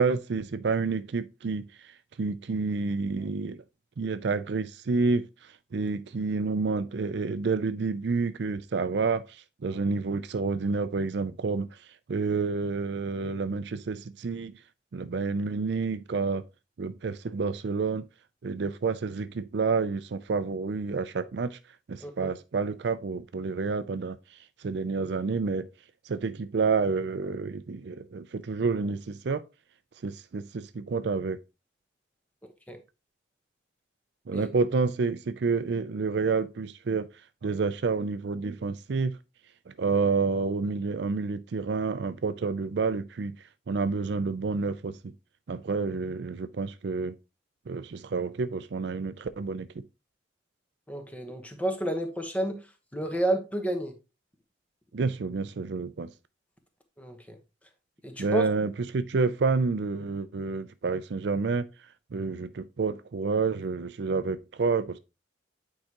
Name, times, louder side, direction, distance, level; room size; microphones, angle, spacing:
voice 1, 0.0-1.7 2.2-3.6 4.0-11.7 12.1-14.6 14.9-16.4 16.8-18.0 18.4-21.6 21.9-24.2 24.6-25.7 26.1-29.4 30.0-31.4 34.3-37.1 37.4-39.2 39.7-43.3 43.7-45.0 45.5-47.2 47.7-49.7 54.9-56.1 58.2-61.6 62.1-65.0, right 4 dB, 65° right, 0.4 m, -29 dB
voice 2, 50.9-52.6 52.9-53.9 57.0-57.2 58.0-58.4, right 1 dB, 10° left, 1.1 m, -30 dB
8.9 x 4.7 x 2.9 m
head